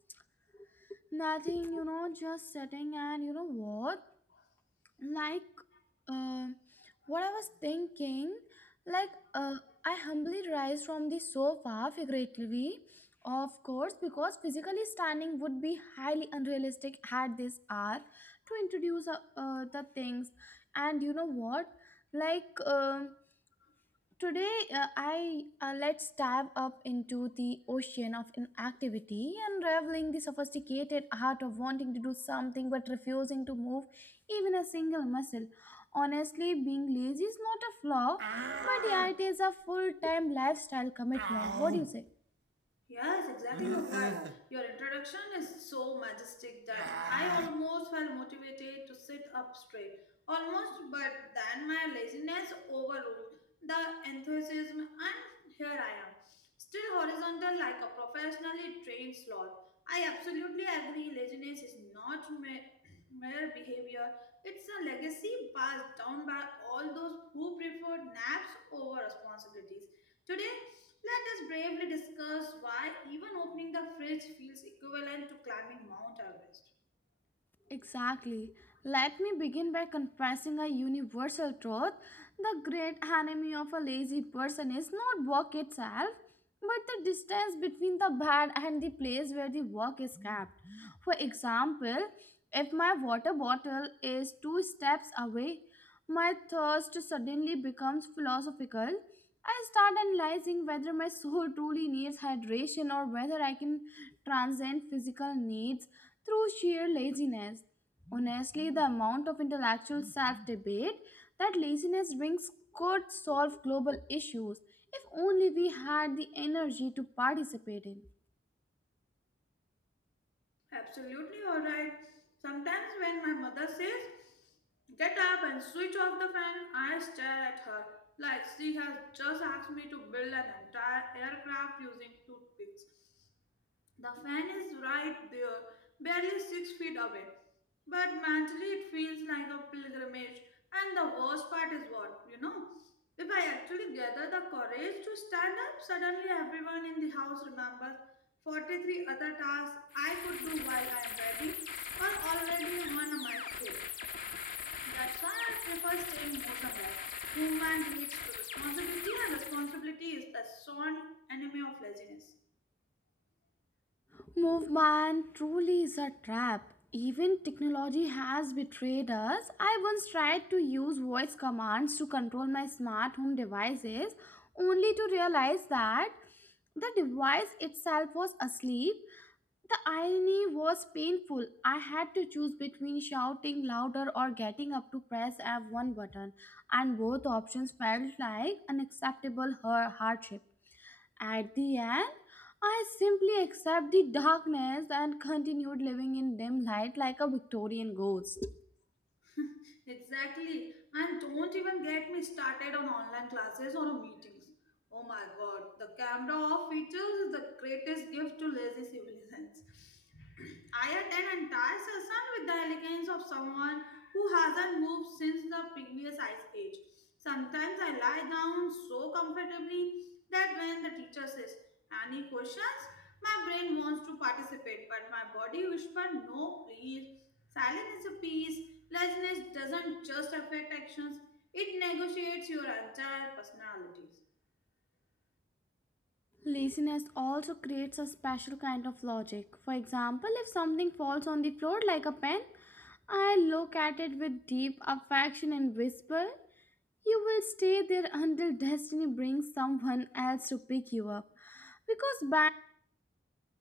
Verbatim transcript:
Nothing, you know, just sitting, and you know what? Like, uh, what I was thinking, like, uh, I humbly rise from the sofa, figuratively, of course, because physically standing would be highly unrealistic at this hour to introduce uh, uh, the things. And you know what? Like, um today, uh, I uh, let's dive up into the ocean of inactivity, unraveling the sophisticated art of wanting to do something but refusing to move even a single muscle. Honestly, being lazy is not a flaw, but yeah, it is a full-time lifestyle commitment. What do you say? Yes, exactly. Your point. Your introduction is so majestic that I almost felt motivated to sit up straight. Almost, but then my laziness overruled the enthusiasm, and here I am. Still horizontal like a professionally trained sloth. I absolutely agree, laziness is not me- mere behavior, it's a legacy passed down by all those who preferred naps over responsibilities. Today, let us bravely discuss why even opening the fridge feels equivalent to climbing Mount Everest. Exactly. Let me begin by confessing a universal truth. The great enemy of a lazy person is not work itself, but the distance between the bed and the place where the work is kept. For example, if my water bottle is two steps away, my thirst suddenly becomes philosophical. I start analyzing whether my soul truly needs hydration or whether I can transcend physical needs through sheer laziness. Honestly, the amount of intellectual self debate that laziness brings could solve global issues if only we had the energy to participate in. Absolutely, you're right. Sometimes when my mother says, "Get up and switch off the fan," I stare at her like she has just asked me to build an entire aircraft using toothpicks. The fan is right there, barely six feet away. But mentally, it feels like a pilgrimage. And the worst part is what? You know, if I actually gather the courage to stand up, suddenly everyone in the house remembers forty-three other tasks I could do while I am ready or already on my feet. That's why I prefer staying motionless. Movement leads to responsibility, and responsibility is the sworn enemy of laziness. Movement truly is a trap. Even technology has betrayed us. I once tried to use voice commands to control my smart home devices, only to realize that the device itself was asleep. The irony was painful. I had to choose between shouting louder or getting up to press F one button, and both options felt like unacceptable har- hardship. At the end, I simply accept the darkness and continued living in dim light like a Victorian ghost. Exactly. And don't even get me started on online classes or meetings. Oh my god, the camera off features is the greatest gift to lazy civilians. I attend an entire session with the elegance of someone who hasn't moved since the previous ice age. Sometimes I lie down so comfortably that when the teacher says, "Any questions?" my brain wants to participate, but my body whispers, "No, please." Silence is a peace. Laziness doesn't just affect actions, it negotiates your entire personalities. Laziness also creates a special kind of logic. For example, if something falls on the floor like a pen, I look at it with deep affection and whisper, "You will stay there until destiny brings someone else to pick you up." Because bad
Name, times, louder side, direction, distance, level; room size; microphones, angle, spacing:
voice 1, 1.1-4.0 5.0-5.4 6.1-6.6 7.1-8.4 8.9-12.8 13.2-21.7 22.1-23.1 24.2-42.0 77.7-78.5 78.8-86.1 86.6-92.1 92.5-95.6 96.1-99.0 99.4-105.8 106.3-107.6 108.1-112.5 112.7-114.6 114.9-118.0 164.1-166.6 166.9-176.1 176.8-179.3 179.7-190.4 190.8-198.5 236.4-242.5 242.7-246.4 247.1-252.5, left 1 dB, 10° left, 0.9 m, -34 dB
sound 1, 38.2-39.1 41.1-41.9 43.5-44.3 46.7-47.5, right 4 dB, 85° right, 1.4 m, -37 dB
voice 2, 42.9-50.0 50.3-53.4 53.6-56.2 56.7-59.6 59.9-69.8 70.3-76.5 120.7-122.2 122.4-124.3 125.0-132.7 134.0-137.4 137.9-140.4 140.7-142.8 143.2-148.0 148.5-153.8 154.9-157.0 157.3-162.2 199.4-204.4 204.9-216.8 217.2-221.6 221.9-227.1 227.6-231.3 231.5-234.1, left 3 dB, 80° left, 4.1 m, -37 dB
sound 2, 149.9-159.8, left 8 dB, 50° left, 2.3 m, -41 dB
23.0 x 13.0 x 9.9 m
head